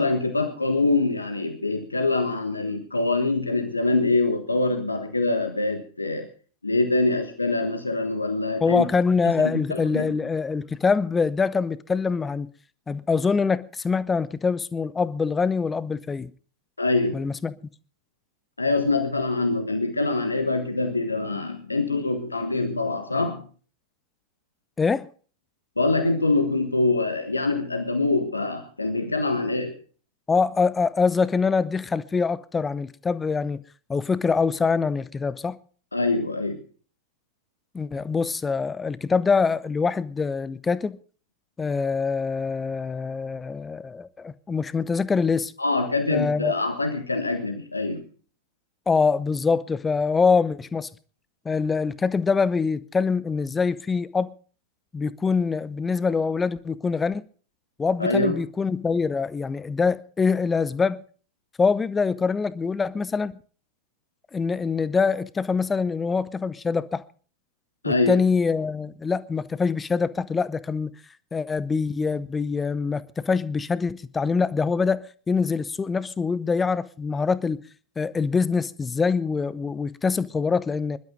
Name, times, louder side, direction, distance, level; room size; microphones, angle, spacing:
voice 1, 0.0-6.3 6.6-8.9 9.2-10.1 16.8-17.2 18.6-23.4 25.8-29.7 35.9-36.6 45.6-48.1 58.0-58.3 67.8-68.2, left 2 dB, 80° left, 1.4 m, -24 dB
voice 2, 8.6-12.5 12.9-16.3 17.1-17.5 24.8-25.1 30.3-33.6 33.9-35.6 37.7-41.0 41.6-45.5 46.1-46.5 48.9-50.9 51.4-54.3 54.9-57.2 57.8-61.0 61.6-63.3 64.3-67.0 67.9-70.9 71.3-77.6 78.0-81.0, left 5 dB, 15° left, 0.8 m, -24 dB
22.5 x 12.0 x 3.8 m
figure-of-eight pair, 90°, 0 cm